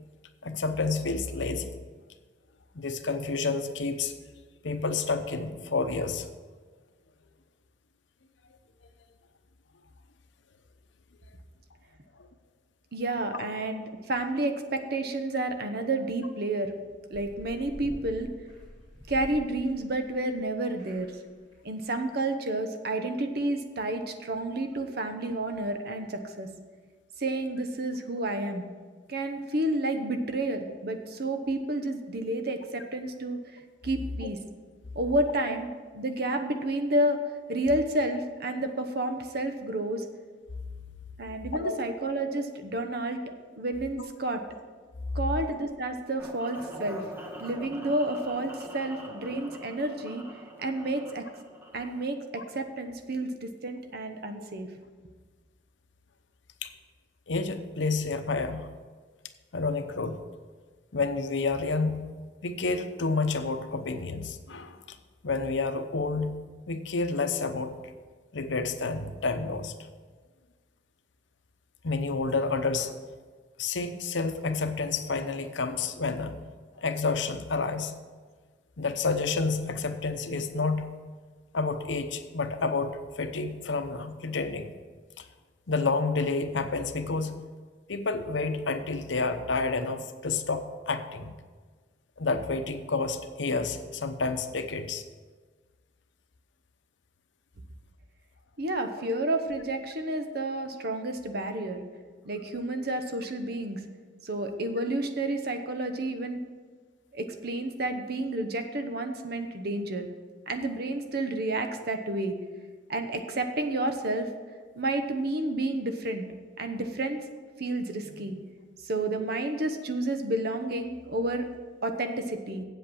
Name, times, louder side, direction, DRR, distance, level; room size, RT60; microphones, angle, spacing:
voice 1, 0.4-1.7 2.7-4.1 4.6-6.3 41.5-41.8 44.0-44.1 56.6-56.7 57.3-58.7 59.5-60.2 60.9-62.1 62.4-65.0 65.2-66.4 66.7-67.8 68.3-69.7 71.8-73.0 73.6-76.4 76.8-77.9 78.8-80.9 81.5-84.7 85.2-85.3 85.7-87.4 87.9-91.3 92.2-95.0, left 3 dB, 85° left, 8 dB, 0.8 m, -29 dB
voice 2, 12.9-16.7 17.1-18.3 19.1-21.1 21.6-26.5 27.2-28.6 29.1-33.4 33.8-34.4 34.9-35.7 35.9-37.2 37.5-40.0 41.2-44.4 45.1-47.0 47.4-50.2 50.6-51.3 51.7-54.7 98.6-101.8 102.2-103.8 104.2-106.4 107.1-110.1 110.5-112.4 112.9-114.3 114.8-116.2 116.6-117.2 117.6-118.4 118.8-121.5 121.8-122.6, right 1 dB, 60° right, 7 dB, 0.9 m, -30 dB
sound 1, 17.1-20.4 20.7-21.2 21.5-21.6 21.8-22.0, left 1 dB, 30° right, 3.5 m, -46 dB
sound 2, 46.2-52.1, right 1 dB, 15° right, 1.2 m, -44 dB
8.0 x 7.9 x 7.1 m, 1.5 s
head